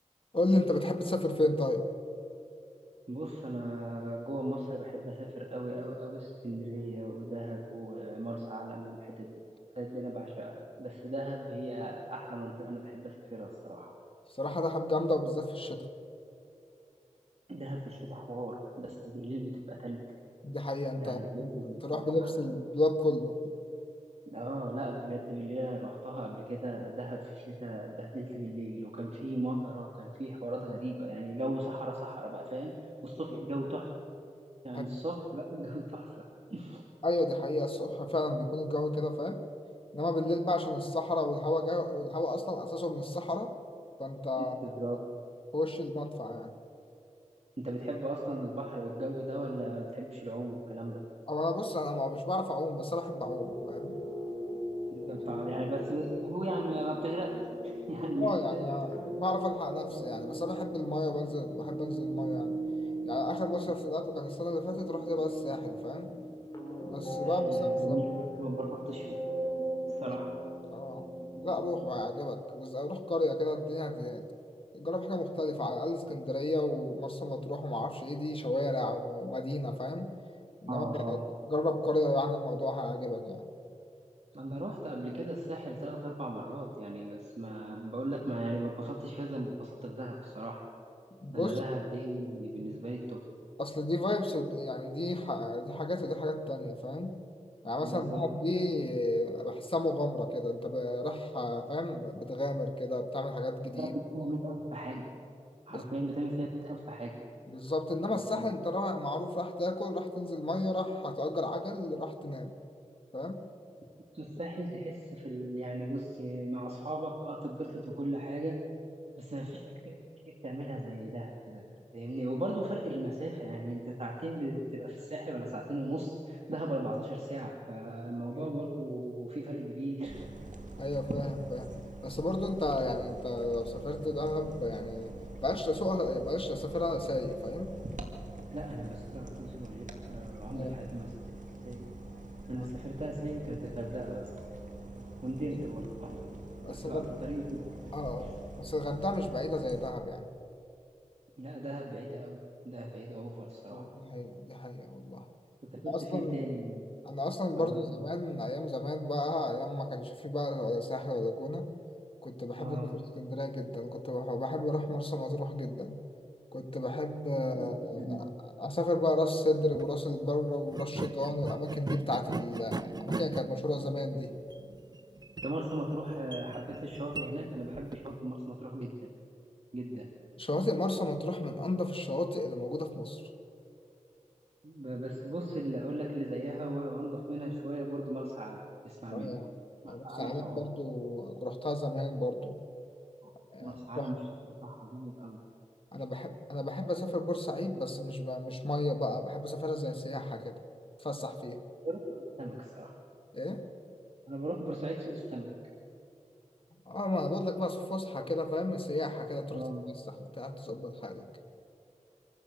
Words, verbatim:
قول لي انت بتحب تسافر فين طيب؟ بص انا جوه مصر بحب اسافر قوي قوي قوي اسكندريه ودهب ومرسى علم والحتت دي. الحتت دي انا بعشقها، بس دهب هي احلى منطقه انا بحب اسافرها الصراحه. الصراحة دهب جامدة وبالذات في الشتاء. دهب في الشتاء حوار، بس بالليل بتبقى تلج. دي حقيقة، انت يعني بالليل تروح بلبس الدولاب كله. اه لا بجد بالليل انا رحتها قبل كده. دهب في الشتاء اتبهدلت بالليل، وكان فيه مطره وكان فيه حوارات غريبه، يعني جو صحراء صحراء بقى فاهم. والصبح الجو تحفه، يعني حد- الصبح لا الجو تحفه. ايوه دي حقيقة، الصبح فعلا بيكون الجو كده فاهم. انما بالليل بقى عشان الصحراء والهواء جاي، والهواء اصلا اساسه من الصحراء، فانت بالظبط. في وش المدفع يعني. انت بتحب اصلا البحر والجو ده ولا ما بتحبش العوم والكلام ده؟ او انا بص، انا ما- مش بعرف اعوم، بس انا بحب اعوم فاهم. بتاع- يعني بس هو يعني ما بتغرقش اه يعني. يعني بعرف الحق نفسي يعني، بس انا بحب المايه وبنزل، بحب انزل المايه يعني. يعني اخر مصيف طلعته كان السنة اللي فاتت، رحت بقى الساحل فاهم. بس بقى بسبب. جميل بس ما اتبسطتش فيه الصراحه. اه لا روح وهيعجبك، بس روح قرية كده الدنيا هت- جرب حاجة مختلفة على الأقل. اسكندرية ومرسى مطروح ومعرفش ايه، دي شوارع ومدينة فاهم. إنما اه اه. جرب قرية، يعني الموضوع هيعجبك يعني. انا رحت قبل كده الساحل ثلاث اربع مرات يعني، بس ما بقول لك ما يعني ما اتبسطتش فيها زي ما اتبسطت في دهب الصراحه. انا بص، دهب دي بالنسبه لي التوب. أصل دي فايبس يعني، دي ح... دي حاجات ودي حاجات تانية فاهم. يعني مثلا بالظبط. دهب دي بحسها مغامرة كده، أنت رايح فاهم، بتغامر كده، بتعمل حاجات جديدة. بتعمل فيها مية ألف حاجه، حرفيا بتعمل فيها مية ألف حاجه. بالظبط، انما الساحل انت رايح معروف، راح تاكل، راح تنزل ميه، راح هتأجر عجل، راح تنام فاهم. في الساحل تحس في ال... يعني بص، مع أصحابك اه تتبسط وكل حاجة، بس ما فيش اكتيفيتي كتير تعملها زي دهب كده. فاهمني؟ وبرضه فرق المسافة، يعني انت ساعتين بتبقى في الساحل ولا ساعتين ونص. دهب اربعتاشر ساعة، فالموضوع برضه في فرق كبير. ايوه فاهم فاهم. بس برضو انت يعني، انت لو سافرت دهب يعني، بلاش تسوقها، بلاش تسافرها سايق فاهم. لا انا بسافرها كل سوق ليه؟ آه، عمري في حياتي ما سافرت سايق. انا سافرتها سايق كانت الغردقة بس، وندمت برضه طبعا. بس بس بقى في الغ- الطريق. اه بس الغردقة مش بعيدة زي دهب يعني. لا دهب بعيدة أوي، دهب بعيدة أوفر اه الصراحة. دي حقيقة، دي حقيقة والله. أنا سافرت فين اصلا تاني؟ انا اصلا برضو اه زمان، ايام زمان بقى، ايام ما كانش فيه بقى ولا ساحل ولا جونة، كنت بحب اه. اسافر اسكندرية جدا، كنت بحب, بحب اروح مرسى مطروح جدا. كنت بحب آه، أسافر بقى راس سدر وراس البر وراس شيطان، والأماكن دي بتاعت ال- الأماكن اللي كانت مشهورة زمان دي. في مرسى مطروح آه، حبيت الشواطئ هناك. انا بحب شواطئ مرسى مطروح جدا جدا. شواطئ مرسى مطروح من أنظف الشواطئ اللي موجودة في مصر. ب- بس بص، اللي اقول لك اللي زيها و- وانضف منها شويه برضو مرسى علم. اسمع مني. اه مرسى مرسى علم علم اه. برضو رحتها زمان برضو. مرسى علم تحفة. الشط بتاعها جامد قوي. أنا بحب أنا بحب أسافر بورسعيد، بس مش بقى مش مية بقى، بحب أسافرها زي سياحة كده، أتفسح فيها. بروح سوق السمك الصراحه. إيه؟ انا بروح بورسعيد سوق السمك. اه ما أنا بقول لك بقى فسحة كده فاهم، سياحة كده، تروح اه. تتفسح بتاع تظبط حالك.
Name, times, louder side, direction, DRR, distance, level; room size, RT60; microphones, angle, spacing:
voice 1, 0.3-1.9 14.4-15.8 20.4-23.4 34.7-34.8 37.0-39.4 39.9-43.5 44.0-44.8 45.5-46.5 51.3-54.0 55.3-55.4 58.2-62.6 63.1-66.1 66.8-68.0 70.7-71.1 71.4-74.3 74.7-80.1 80.6-81.2 81.5-83.4 91.2-91.6 92.6-92.7 93.6-97.2 97.6-103.9 105.7-105.8 107.5-112.5 113.1-113.4 128.3-128.5 130.8-131.7 132.0-135.1 135.4-137.7 140.5-140.8 142.5-142.7 146.6-147.1 147.9-150.2 153.7-155.2 155.9-156.4 157.1-161.7 162.2-166.0 166.5-168.3 168.6-174.3 180.4-183.2 189.1-189.5 189.9-192.6 193.5-194.1 195.9-200.6 201.0-201.6 203.3-203.6 206.9-209.6 209.9-211.3, left 1 dB, 45° left, 5 dB, 2.3 m, -33 dB
voice 2, 3.1-9.3 9.7-13.9 17.5-20.0 21.0-22.6 24.3-33.9 34.6-36.2 36.5-36.8 44.4-45.0 47.6-51.0 54.9-58.7 67.2-69.1 69.9-70.3 80.7-81.2 84.3-90.6 91.3-93.2 97.8-98.2 103.8-103.9 104.1-105.0 105.7-107.1 108.1-108.5 114.1-118.6 119.2-120.0 120.4-121.6 121.9-130.2 138.5-141.1 141.6-141.9 142.5-144.3 145.2-146.4 146.7-147.8 148.2-148.3 151.4-152.4 152.6-153.8 155.7-156.8 157.6-158.0 162.6-162.9 167.6-168.3 172.5-172.6 175.4-178.9 179.7-180.1 184.6-189.3 189.8-190.6 193.2-193.3 193.6-194.2 194.6-195.4 201.8-202.9 204.3-205.5 209.5-209.9, right 1 dB, 55° right, -1 dB, 2.5 m, -37 dB
sound 1, 53.1-71.9, right 1 dB, 30° left, 6.7 m, -38 dB
sound 2, 130.0-149.9, right 2 dB, 80° right, 2.5 m, -45 dB
sound 3, 169.6-169.9 170.7-178.2, right 3 dB, 30° right, 0.4 m, -40 dB
26.0 x 15.0 x 8.1 m, 2.8 s
wide cardioid pair, 50°, 13 cm